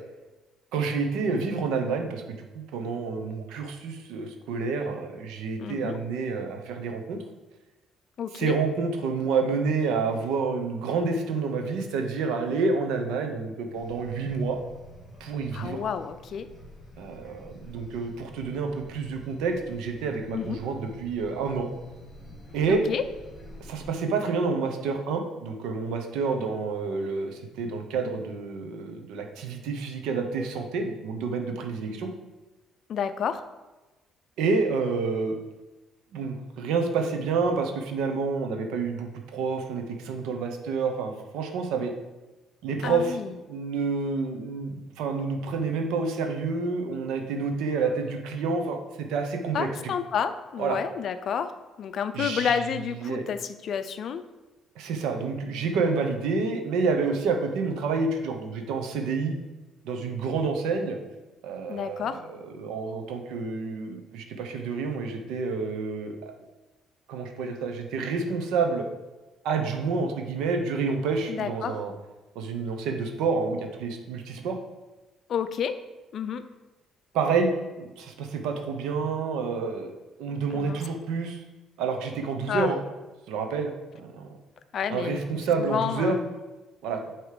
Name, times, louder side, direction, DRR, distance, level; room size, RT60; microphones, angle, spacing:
voice 1, 0.7-2.2 2.5-7.2 8.4-14.6 15.2-15.8 17.0-21.7 22.5-22.8 23.6-32.1 34.4-35.4 36.1-41.9 42.6-43.2 43.5-49.7 50.6-50.8 52.1-52.5 53.0-53.2 54.8-59.4 59.8-61.0 61.4-66.3 67.1-68.9 69.4-71.9 72.3-74.6 77.1-77.5 77.8-79.9 80.2-81.4 81.8-82.8 83.3-84.3 84.9-86.2 86.8-87.0, right 4 dB, 90° right, 4 dB, 0.9 m, -28 dB
voice 2, 5.6-6.0 8.2-8.6 15.5-16.5 20.3-20.6 22.7-23.0 32.9-33.4 42.8-43.4 49.5-51.5 51.8-54.2 61.7-62.2 71.3-71.8 75.3-75.7 76.1-76.4 80.5-80.8 82.5-82.7 84.7-86.4, left 7 dB, 50° left, 11 dB, 0.4 m, -30 dB
sound 1, 13.7-23.8, left 1 dB, 20° left, 2.1 m, -48 dB
8.1 x 3.0 x 5.0 m, 1.1 s
cardioid pair, 135°, 0 cm